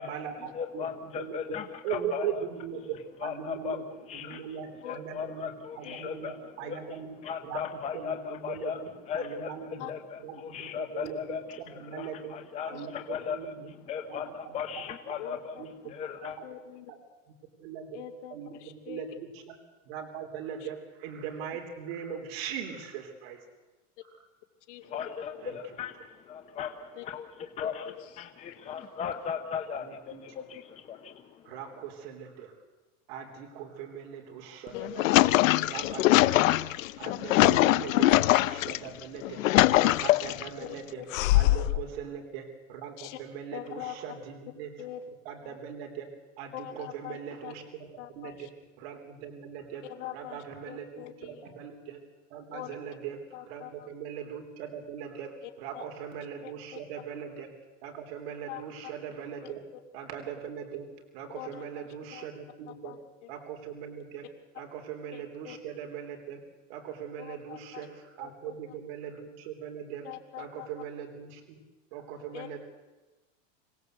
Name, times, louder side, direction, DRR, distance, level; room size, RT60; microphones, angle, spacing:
voice 1, 0.0-1.6 1.8-3.8 4.1-5.5 5.8-7.2 7.4-7.6 7.9-9.9 10.2-11.4 11.7-12.4 12.7-13.7 14.1-14.3 15.1-15.2 15.6-15.7 16.2-16.3 16.9-17.0 17.6-18.0 18.3-19.6 19.9-23.5 24.1-24.2 25.4-25.5 29.8-30.2 31.5-32.5 33.1-35.2 35.6-36.6 37.0-39.4 39.8-41.0 41.3-44.7 45.3-46.1 46.4-47.9 48.1-48.5 48.8-49.9 50.1-52.0 52.3-53.2 53.5-57.5 57.8-59.6 59.9-60.9 61.1-62.9 63.3-64.3 64.6-66.4 66.7-70.1 70.4-71.4 71.9-72.6, right 8 dB, 50° right, 3 dB, 3.6 m, -40 dB
voice 2, 0.5-2.4 3.2-15.6 15.8-16.4 24.8-31.5, left 7 dB, 15° left, 5 dB, 0.9 m, -37 dB
voice 3, 15.2-15.6 16.4-16.9 17.9-19.0 24.7-25.4 27.0-27.1 27.8-28.1 34.7-35.3 37.1-37.2 37.7-38.0 39.5-40.0 40.6-41.1 41.5-41.7 43.0-43.2 43.5-43.9 44.8-45.0 45.4-45.6 46.5-47.5 48.0-48.5 49.9-51.5 52.5-52.8 53.3-53.9 55.4-55.9 56.4-56.8 58.5-58.6 59.4-59.8 61.3-62.3 62.7-63.3 65.1-65.6 67.2-67.9 68.2-68.8 70.0-70.7 72.3-72.5, left 12 dB, 60° left, 6 dB, 2.8 m, -43 dB
Canos entupidos, 34.7-38.8 39.2-40.5 41.1-41.8, left 16 dB, 80° left, 0.9 m, -22 dB
25.5 x 17.0 x 8.0 m, 1.1 s
supercardioid pair, 170°, 39 cm